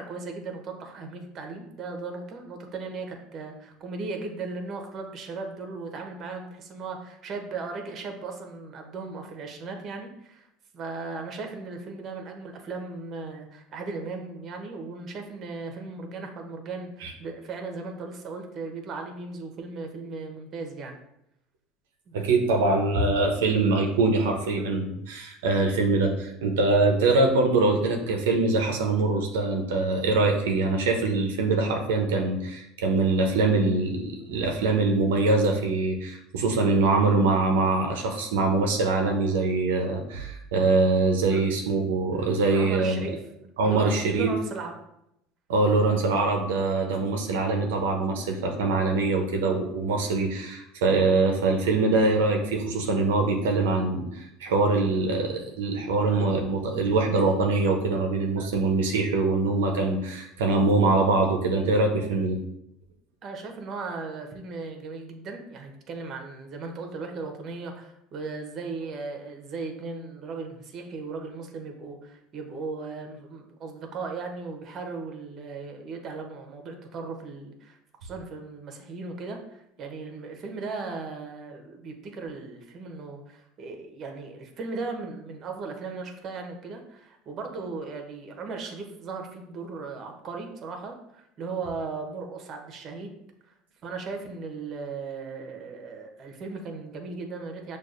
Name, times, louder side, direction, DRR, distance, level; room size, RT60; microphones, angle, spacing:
voice 1, 0.0-10.5 10.7-21.0 22.1-22.2 41.3-41.4 42.4-43.2 43.6-44.7 63.2-93.2 93.8-97.8, right 4 dB, 45° right, 4 dB, 0.7 m, -37 dB
voice 2, 22.1-43.0 43.6-44.3 45.5-62.4, right 3 dB, 90° right, 2 dB, 0.5 m, -23 dB
6.2 x 2.3 x 2.4 m, 0.79 s
supercardioid pair, 105°, 0 cm